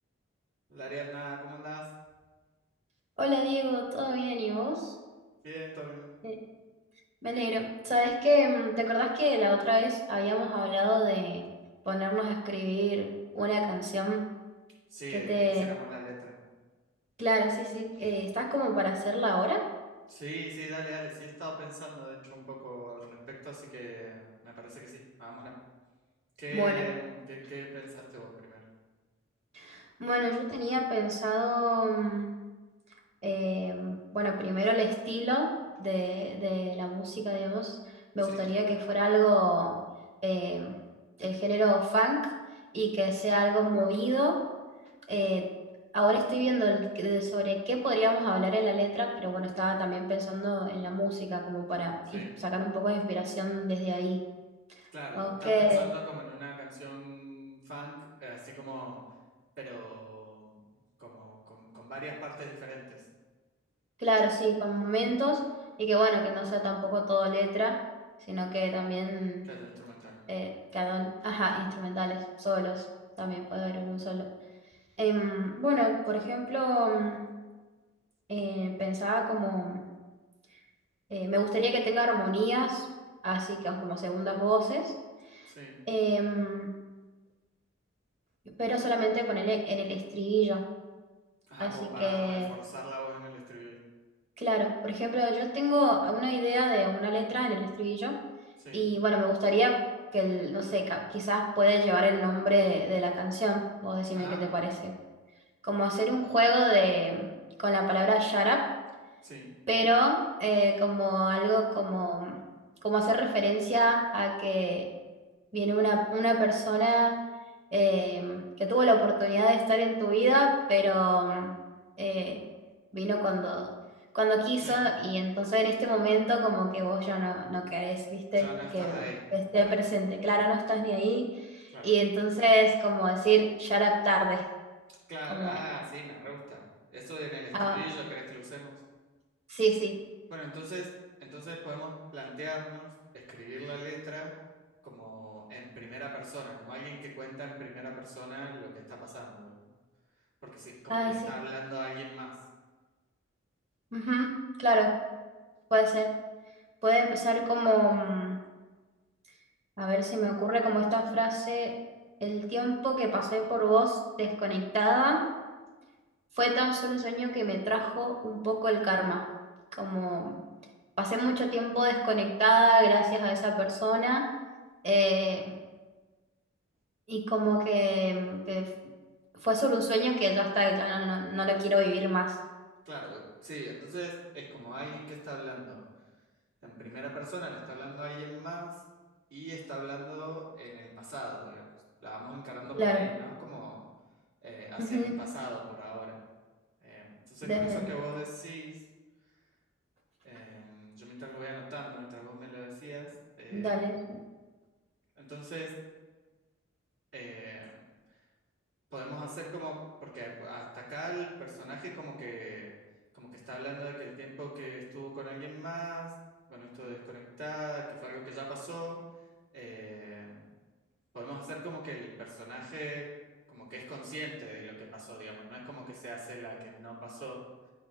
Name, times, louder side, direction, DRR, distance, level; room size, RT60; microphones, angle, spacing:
voice 1, 0.7-1.8 5.4-6.1 14.9-16.3 20.1-25.5 26.4-28.6 38.2-38.4 52.1-52.3 54.9-59.0 59.6-60.6 61.0-63.0 69.4-70.2 85.5-85.8 91.5-93.8 98.6-98.8 104.1-104.4 109.2-109.5 124.6-124.8 128.3-129.2 129.6-129.7 131.7-131.9 135.1-136.6 136.9-138.7 140.3-140.9 141.2-142.9 143.3-144.3 144.8-149.7 150.4-152.3 182.9-185.8 186.6-188.7 189.3-191.6 192.0-193.8 194.4-196.2 196.8-198.8 200.2-203.1 203.4-203.9 205.2-205.7 207.1-207.8 208.9-212.7 213.1-216.1 216.5-219.0 219.5-220.4 221.1-223.1 223.5-227.4, right 1 dB, 70° right, -11 dB, 2.3 m, -41 dB
voice 2, 3.2-4.9 6.2-6.3 7.2-11.4 11.9-13.1 13.3-14.2 15.1-15.7 17.2-19.6 26.5-26.8 29.6-32.3 33.2-35.5 35.8-37.8 38.1-39.8 40.2-40.7 41.2-42.3 42.7-44.4 45.1-45.5 45.9-54.2 55.1-55.8 64.0-65.4 65.8-67.7 68.3-69.4 70.3-72.8 73.2-74.3 75.0-77.2 78.3-79.8 81.1-82.8 83.2-84.9 85.9-86.7 88.6-90.6 91.6-92.5 94.4-98.2 98.7-99.8 100.1-104.9 105.6-107.3 107.6-108.6 109.7-112.4 112.8-114.9 115.5-117.2 117.7-121.5 122.0-122.4 122.9-123.7 124.1-128.5 128.7-129.0 129.3-131.3 131.8-134.4 135.3-135.6 137.5-137.8 139.5-139.9 150.9-151.2 153.9-154.3 154.6-154.9 155.7-156.1 156.8-158.4 159.8-161.7 162.2-165.2 166.4-169.2 169.8-170.3 171.0-174.3 174.8-175.4 177.1-178.7 179.4-182.3 192.7-193.0 194.8-195.1 197.5-197.9 203.5-204.0, right 1 dB, 35° right, 2 dB, 1.0 m, -27 dB
11.0 x 4.2 x 3.6 m, 1.3 s
head